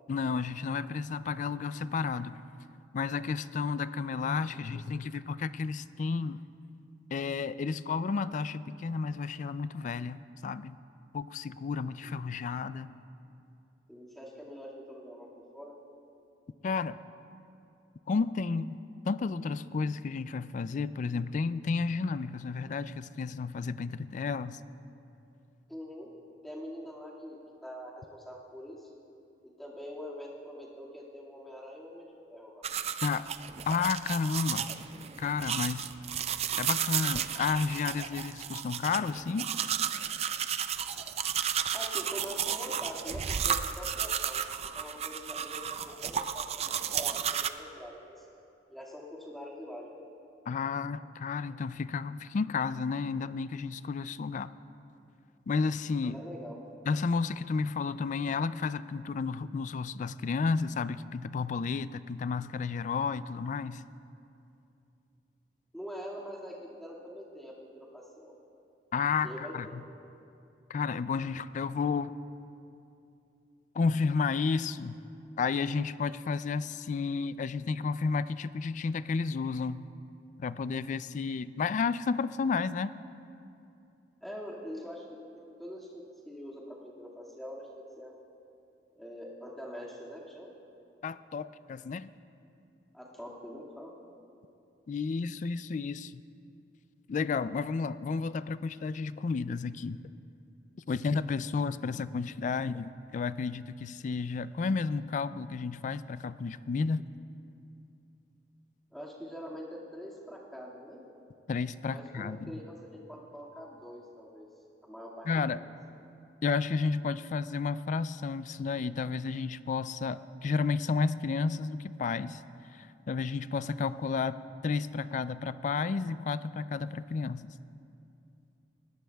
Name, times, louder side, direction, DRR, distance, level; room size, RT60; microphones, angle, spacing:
voice 1, 0.1-2.4 2.9-6.4 7.1-10.8 11.1-12.9 16.6-17.0 18.1-18.8 19.1-24.6 33.0-33.3 33.7-34.7 35.2-35.9 36.6-39.5 50.5-54.5 55.5-56.2 56.9-63.8 68.9-69.8 70.7-72.1 73.7-75.0 75.4-79.8 80.4-82.9 91.0-92.1 94.9-96.2 97.1-100.0 100.9-107.0 111.5-112.6 115.3-115.6 116.4-122.4 122.7-124.4 124.6-127.5, left 5 dB, 45° left, 15 dB, 0.3 m, -32 dB
voice 2, 13.9-15.3 15.5-15.7 25.7-26.1 26.4-28.9 29.4-32.6 41.7-44.4 44.7-48.3 48.7-50.0 56.0-56.6 65.7-68.3 69.2-69.7 84.2-85.0 85.6-88.1 89.0-90.5 92.9-93.9 108.9-111.0 111.9-114.5 114.8-115.6, equal, ahead, -5 dB, 2.0 m, -44 dB
sound 1, 32.6-47.5, right 8 dB, 35° right, 0.4 m, -33 dB
19.5 x 17.0 x 2.3 m, 2.6 s
head